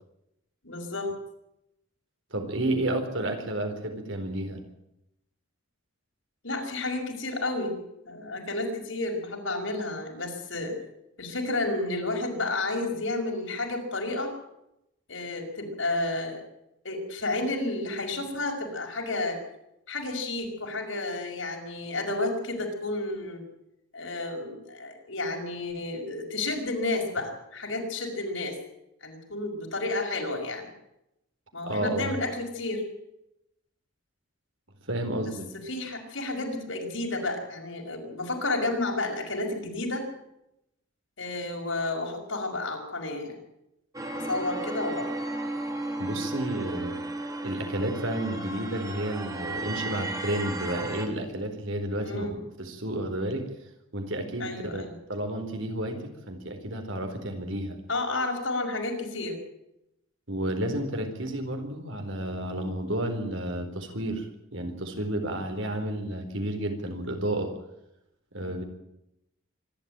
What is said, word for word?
بالظبط. طب ايه ايه اكتر اكلة بقى بتحبي تعمليها؟ لا، في حاجات كتير قوي، اكلات كتير بحب اعملها، بس الفكرة ان الواحد بقى عايز يعمل الحاجة بطريقة آه، تبقى آه، في عين اللي هيشوفها تبقى حاجة حاجة شيك، وحاجة يعني أدوات كده تكون آم، يعني تشد الناس، بقى حاجات تشد الناس، يعني تكون بطريقة حلوة يعني. ما هو اه احنا بنعمل اه أكل كتير، فاهم قصدك. بس في ح... في حاجات بتبقى جديدة بقى، يعني بفكر أجمع بقى الأكلات الجديدة آه، و- وأحطها بقى على القناة يعني، أصور كده وأحط. بصي، آه، الاكلات فعلا الجديدة اللي هي اللي امشي مع الترند بقى، ايه الاكلات اللي هي دلوقتي مم. موجودة في السوق، واخده بالك؟ وانت اكيد أيوه، أيوه. طالما انت دي هوايتك فانت اكيد هتعرفي تعمليها. اه، أعرف طبعا حاجات كتير. ولازم تركزي برضو على على موضوع التصوير، يعني التصوير بيبقى عليه عامل كبير جدا، والإضاءة. آه،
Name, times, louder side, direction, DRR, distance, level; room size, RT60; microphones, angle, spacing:
voice 1, 0.6-1.1 6.4-7.7 8.0-10.7 11.2-14.3 15.1-16.4 16.8-19.4 19.9-23.4 23.9-28.6 29.0-30.7 31.5-32.8 35.2-35.3 35.6-40.0 41.2-43.4 44.1-45.1 52.0-52.4 54.4-55.0 57.9-59.4, left 2 dB, 70° left, 2 dB, 5.8 m, -31 dB
voice 2, 2.3-4.6 31.6-32.1 34.9-35.5 46.0-47.0 47.4-52.3 52.6-53.5 53.9-54.8 55.1-57.8 60.3-67.5 68.3-68.6, right 1 dB, 65° right, 5 dB, 4.3 m, -31 dB
sound 1, 43.9-51.1, right 2 dB, 15° right, 2.5 m, -34 dB
25.5 x 12.0 x 9.0 m, 0.85 s
head